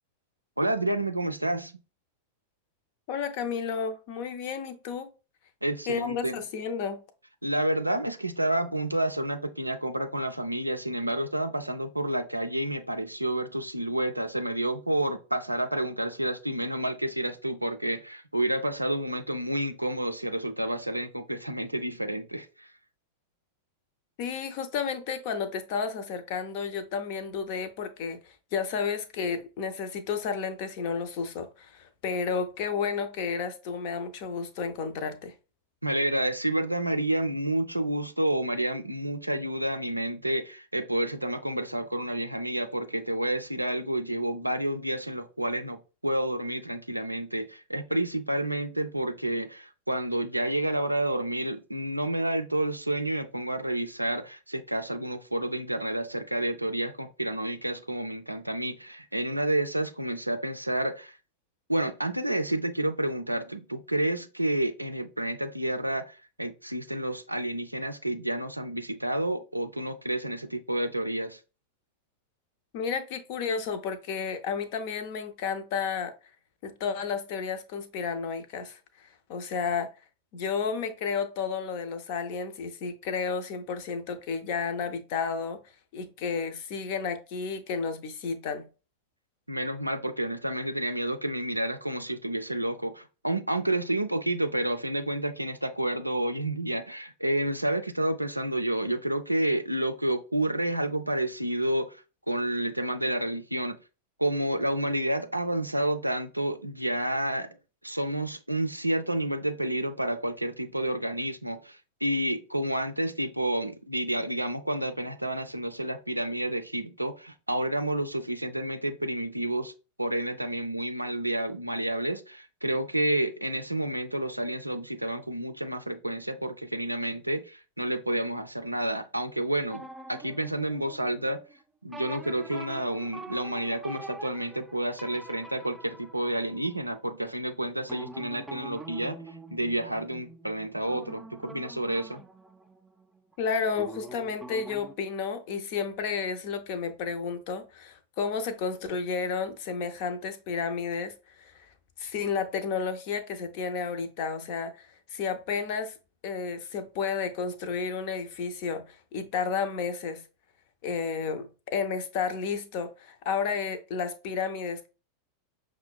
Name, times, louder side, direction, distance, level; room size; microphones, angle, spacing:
voice 1, 0.6-1.7 5.6-6.4 7.4-22.7 35.8-61.2 61.7-71.4 89.5-103.8 104.2-107.5 107.8-119.7 120.0-131.4 131.8-142.2, right 1 dB, 85° right, 0.3 m, -30 dB
voice 2, 3.1-5.1 5.9-7.0 24.2-28.2 28.5-35.3 72.7-76.1 76.6-79.9 80.3-85.6 85.9-88.7 143.4-151.5 152.0-155.9 156.2-160.2 160.8-164.9, left 6 dB, 45° left, 0.6 m, -32 dB
sound 1, 129.7-131.6 131.9-137.1 137.9-143.3 143.7-144.9, right 2 dB, 5° right, 0.3 m, -45 dB
5.8 x 2.1 x 2.2 m
figure-of-eight pair, 90°, 0 cm